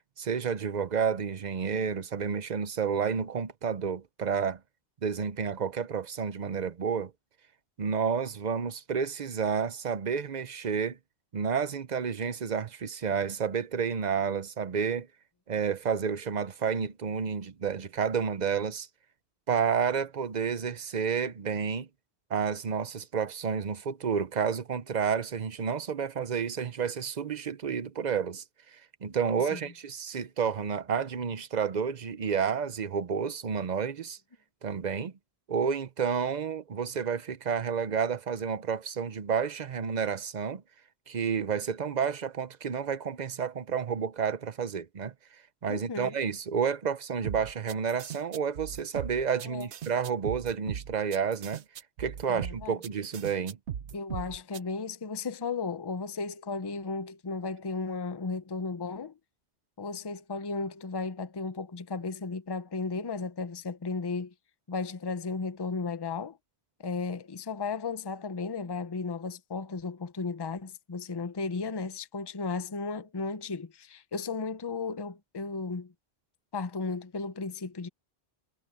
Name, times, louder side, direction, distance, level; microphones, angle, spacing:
voice 1, 0.2-4.6 5.0-7.1 7.8-11.0 11.3-15.1 15.5-18.9 19.5-21.9 22.3-28.4 28.7-34.2 34.6-35.1 35.5-40.6 41.1-45.1 45.6-51.6 52.0-53.6, right 6 dB, 45° right, 0.8 m, -30 dB
voice 2, 45.7-46.2 49.4-49.7 52.3-52.8 53.9-59.2 59.8-64.3 64.7-66.4 66.8-75.9 76.5-77.9, left 4 dB, 25° left, 0.7 m, -35 dB
sound 1, 47.2-54.6, right 9 dB, 85° right, 1.1 m, -38 dB
omnidirectional pair, 1.1 m